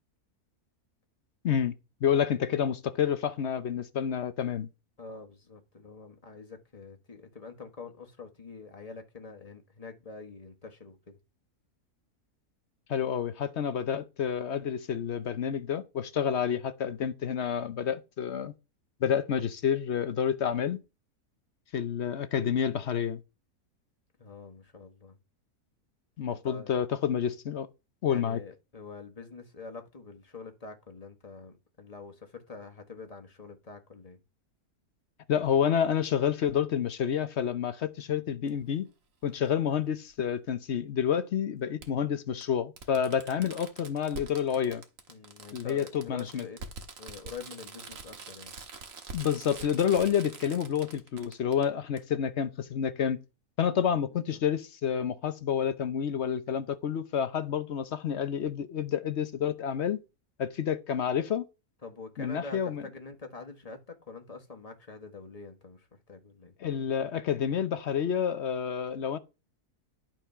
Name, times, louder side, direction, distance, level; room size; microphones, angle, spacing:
voice 1, 1.4-1.7 2.0-4.7 12.9-18.5 19.0-20.8 21.7-23.2 26.2-27.7 28.0-28.4 35.3-38.9 39.2-44.8 45.5-46.4 49.1-53.2 53.6-60.0 60.4-61.4 62.2-62.8 66.6-69.2, left 8 dB, 55° left, 0.9 m, -29 dB
voice 2, 5.0-11.2 24.2-25.2 26.3-26.7 28.1-34.2 45.1-46.6 47.0-48.6 54.3-54.4 61.8-66.5, left 4 dB, 25° left, 1.4 m, -46 dB
Fireworks, 38.5-38.6 40.1-40.2 41.8-41.9 42.4-42.5 42.8-51.6 52.0-52.1, right 4 dB, 60° right, 1.7 m, -45 dB
12.0 x 4.6 x 5.6 m
omnidirectional pair, 1.6 m